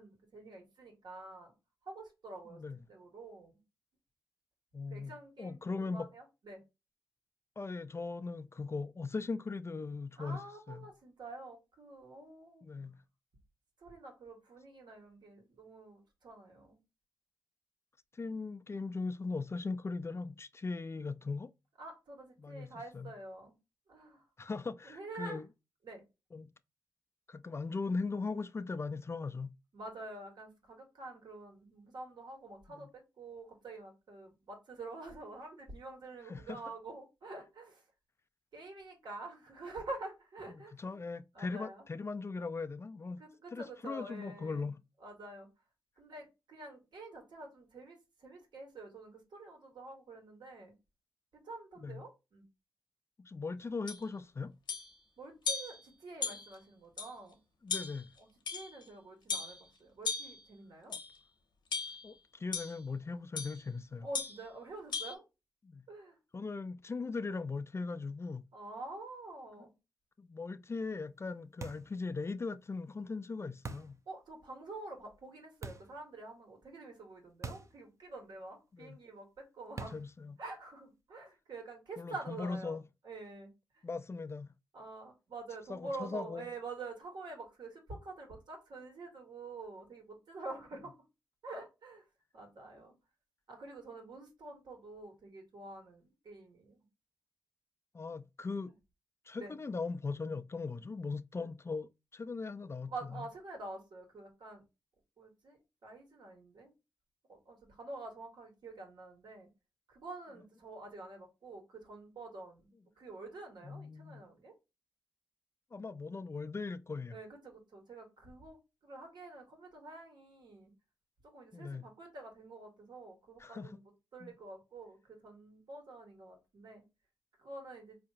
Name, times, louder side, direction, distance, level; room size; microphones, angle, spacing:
voice 1, 0.0-1.5 1.8-3.5 4.9-5.6 5.9-6.6 10.2-12.6 13.8-16.8 21.8-23.5 23.9-24.2 24.8-25.4 25.8-26.0 29.7-37.8 38.5-41.0 41.3-41.8 43.2-44.7 45.0-45.5 46.0-50.7 51.3-52.5 55.2-57.4 58.2-60.9 64.0-65.2 65.9-66.2 68.5-69.7 74.1-80.0 80.4-82.8 83.0-83.8 84.7-90.9 91.4-92.0 92.3-92.9 93.5-96.8 99.3-99.5 102.9-104.6 105.2-106.7 107.3-109.5 109.9-112.7 113.0-114.5 117.1-120.7 121.3-123.8 124.1-126.8 127.4-128.0, right 2 dB, 75° right, 1.6 m, -47 dB
voice 2, 4.7-6.1 7.6-10.9 12.6-13.0 18.1-21.5 22.4-23.1 24.4-25.4 26.3-26.5 27.3-29.5 32.7-32.9 36.3-36.6 40.8-43.2 43.5-44.8 51.8-52.0 53.2-54.5 57.6-58.1 60.9-61.0 62.0-64.1 65.6-65.8 66.3-68.4 70.2-74.0 78.7-79.0 79.9-80.3 82.0-82.8 83.8-84.5 85.7-86.5 97.9-98.7 99.3-103.2 113.6-114.2 115.7-117.2 121.5-121.8 123.4-123.8 124.2-124.3, left 4 dB, 35° left, 0.4 m, -39 dB
sound 1, 53.9-54.0 54.7-54.9 55.5-55.8 56.2-56.6 57.0-57.1 57.7-58.1 58.5-58.8 59.3-59.6 60.0-60.4 60.9-61.2 61.7-62.1 62.5-62.8 63.4-63.6 64.1-64.4 64.9-65.1, left 5 dB, 80° left, 0.8 m, -37 dB
sound 2, 71.6-72.0 73.6-74.0 75.6-76.0 77.4-77.8 78.1-78.2 79.8-80.2, right 4 dB, 40° right, 0.7 m, -44 dB
4.2 x 2.8 x 2.5 m
cardioid pair, 45°, 8 cm